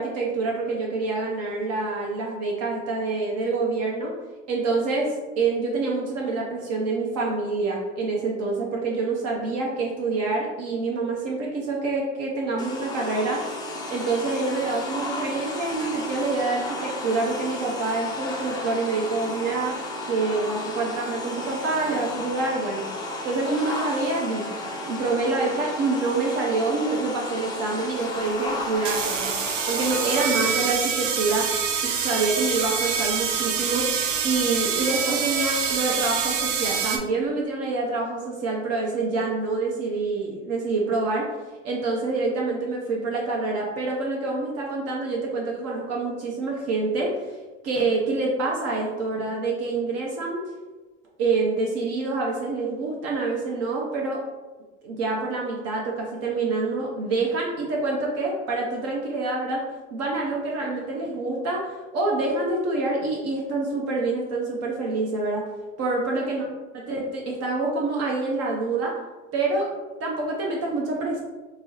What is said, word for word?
arquitectura porque yo quería ganar la, las becas estas de, del gobierno. Entonces eh, yo tenía mucho también la presión de mi familia en ese entonces porque yo no sabía qué estudiar y mi mamá siempre quiso que, que tengamos una carrera. Entonces yo le daba como referencia y me metí a la idea de arquitectura porque mi papá es constructor y me dijo, mira, que vas a poder trabajar con tu papá, le vas a ayudar, bueno. Entonces como no sabía, probé la beca y no me salió y no pasé el examen y después dije, mira, porque no era más de la arquitectura y sabía que me iba a costar muchísimo y, y después tenía lo de trabajo social. También me metí en la idea de trabajo social, pero a veces ya no decidí, decidí probar, entonces directamente me fui por la carrera. Pero con lo que vos me estás contando, yo te cuento que conozco a muchísima gente que, que le pasa esto, ¿verdad? De que ingresan eh, decididos, a veces les gustan, a veces no, pero ya por la mitad o casi terminando dejan, y te cuento que para tu tranquilidad, ¿verdad?, van a lo que realmente les gusta o dejan de estudiar y, y están súper bien, están súper felices, ¿verdad? Por, por lo que no, te, te, estás como ahí en la duda, pero tampoco te metas mucha presión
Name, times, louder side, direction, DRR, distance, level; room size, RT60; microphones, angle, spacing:
voice 1, 0.0-4.1 4.5-13.4 13.9-19.8 20.1-22.9 23.2-29.4 29.7-31.5 31.8-34.0 34.2-41.3 41.6-47.4 47.6-50.4 51.2-54.2 54.8-59.6 59.9-65.4 65.8-66.5 66.7-69.0 69.3-69.7 70.0-71.2, right 3 dB, 45° right, -1 dB, 0.6 m, -26 dB
sound 1, 12.6-30.2, left 1 dB, 10° left, 0.3 m, -33 dB
sound 2, 28.0-28.1 28.8-37.0, right 7 dB, 85° right, 0.5 m, -26 dB
2.5 x 2.0 x 3.8 m, 1.2 s
hypercardioid pair, 100°, 37 cm